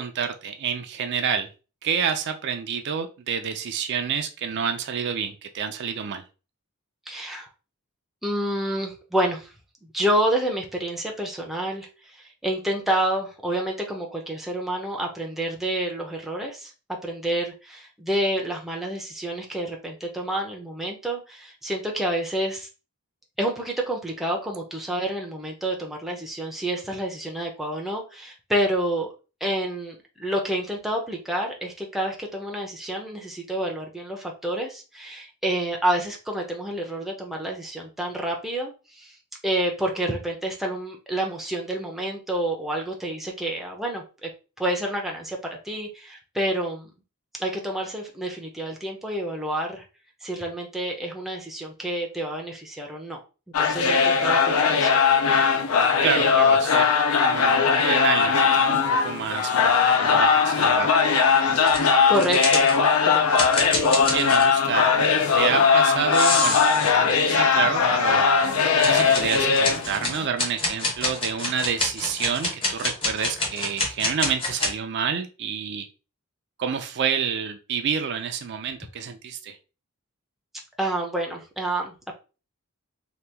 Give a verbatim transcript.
Contarte, en general, ¿qué has aprendido de decisiones que no han salido bien, que te han salido mal? Mm, bueno, yo desde mi experiencia personal he intentado, obviamente como cualquier ser humano, aprender de los errores, aprender de las malas decisiones que de repente he tomado en el momento. Siento que a veces es un poquito complicado como tú saber en el momento de tomar la decisión si esta es la decisión adecuada o no, pero en lo que he intentado aplicar es que cada vez que tomo una decisión necesito evaluar bien los factores. Eh, a veces cometemos el error de tomar la decisión tan rápido, eh, porque de repente está el m- la emoción del momento o algo te dice que, ah, bueno, eh, puede ser una ganancia para ti, pero mm, hay que tomarse en definitiva el tiempo y evaluar si realmente es una decisión que te va a beneficiar o no. Entonces he intentado aplicar eso. Claro, claro, hacer como un análisis un poco más profundo de la situación. Correcto, correcto. Oye, me gusta. ¿Y te ha pasado? Bueno, eh, sí, claro, pero no sé si podrías contarme o darme un ejemplo de una decisión que tú recuerdes que genuinamente salió mal y cómo fue el vivirlo en ese momento, ¿qué sentiste? Ah, bueno, ah,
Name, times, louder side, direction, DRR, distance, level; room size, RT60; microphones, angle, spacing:
voice 1, 0.0-1.5 1.8-6.2 56.0-56.9 57.2-61.0 64.1-64.9 65.3-68.2 68.8-75.8 76.6-79.6, right 7 dB, 50° right, 6 dB, 0.4 m, -28 dB
voice 2, 7.1-7.5 8.2-9.5 9.8-16.7 17.0-22.7 23.4-29.1 29.4-39.2 39.4-44.3 44.6-46.9 47.4-49.8 50.2-53.2 53.6-54.9 62.1-62.7 63.0-63.2 80.8-82.1, right 1 dB, ahead, 0 dB, 0.5 m, -28 dB
sound 1, 53.5-70.3, left 5 dB, 75° left, 0.5 m, -20 dB
sound 2, 61.6-62.9 63.3-64.5 66.1-67.1 67.9-68.0 68.8-74.7, left 2 dB, 25° left, 0.8 m, -28 dB
2.9 x 2.3 x 3.3 m, 0.33 s
head